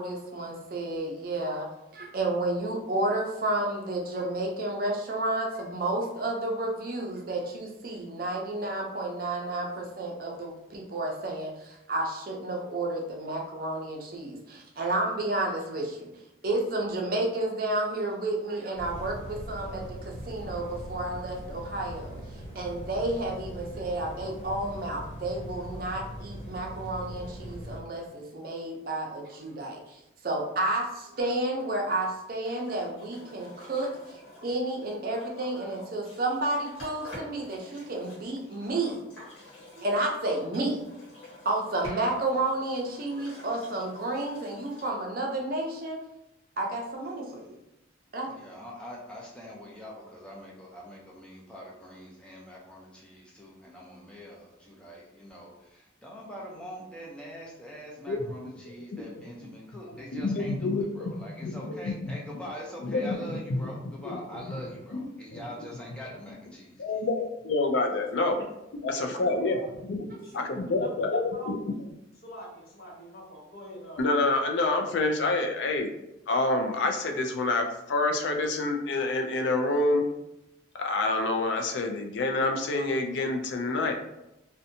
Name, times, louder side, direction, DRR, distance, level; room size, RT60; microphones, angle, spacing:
voice 1, 0.0-1.7 1.9-16.1 16.4-22.2 22.5-33.9 34.4-39.0 39.7-40.9 41.4-46.0 46.6-47.6 48.1-48.3, right 2 dB, 50° right, 0 dB, 0.5 m, -31 dB
sound 1, 18.7-27.8, equal, 30° left, 1.2 m, -41 dB
sound 2, 32.4-45.9, left 1 dB, 85° left, 1.1 m, -49 dB
voice 2, 33.3-33.6 42.7-42.8 43.2-43.4 48.3-67.1, equal, 5° left, -4 dB, 0.5 m, -44 dB
voice 3, 60.2-62.2 62.8-63.1 63.5-63.7 64.0-64.2 64.5-64.6 64.9-65.4 66.8-68.4 68.8-69.6 69.9-70.0 70.3-71.6 74.0-75.9 76.3-80.1 80.7-84.0, left 2 dB, 70° left, 4 dB, 0.4 m, -27 dB
voice 4, 69.2-69.7 70.1-71.7 72.2-74.5, equal, 50° left, -4 dB, 0.7 m, -44 dB
2.6 x 2.2 x 2.6 m, 0.90 s
head